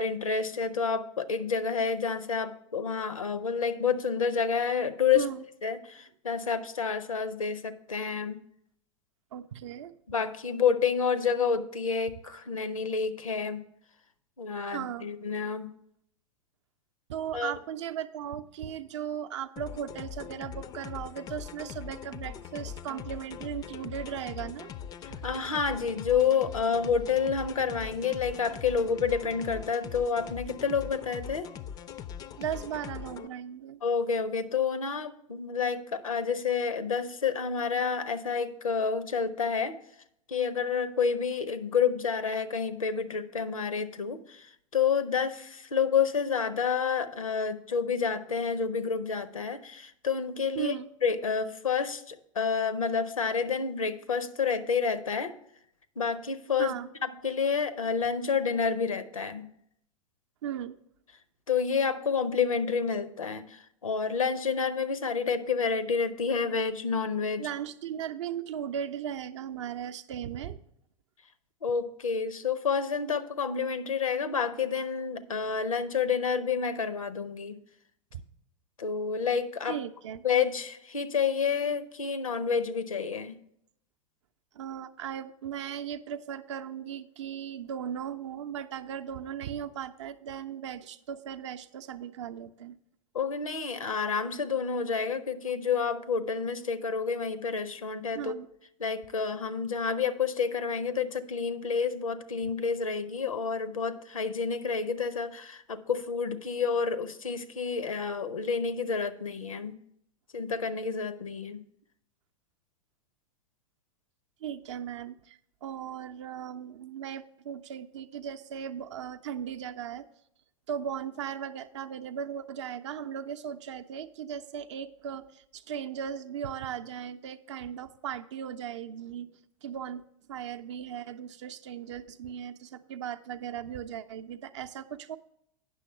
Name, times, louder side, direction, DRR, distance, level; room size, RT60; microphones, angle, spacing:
voice 1, 0.0-5.2 5.6-8.4 10.1-13.6 14.4-15.7 17.3-17.5 25.0-31.5 33.8-39.8 40.3-50.7 51.0-55.3 56.0-59.5 61.5-67.5 71.6-77.6 78.8-79.8 80.2-83.3 93.1-98.4 98.8-109.7 110.3-111.6, left 6 dB, 80° left, 14 dB, 0.7 m, -29 dB
voice 2, 5.1-5.4 9.3-9.9 14.7-15.1 17.1-24.7 25.1-25.2 32.4-33.8 50.6-50.9 56.6-56.9 60.4-60.8 67.4-70.6 78.1-78.2 79.7-80.3 84.5-92.8 98.1-98.5 114.4-120.1 120.7-129.3 129.6-130.0 130.3-135.2, right 9 dB, 60° right, 9 dB, 0.5 m, -37 dB
sound 1, 19.6-33.3, left 9 dB, 25° left, 0.3 m, -42 dB
9.1 x 6.3 x 4.3 m, 0.73 s
figure-of-eight pair, 90°, 17 cm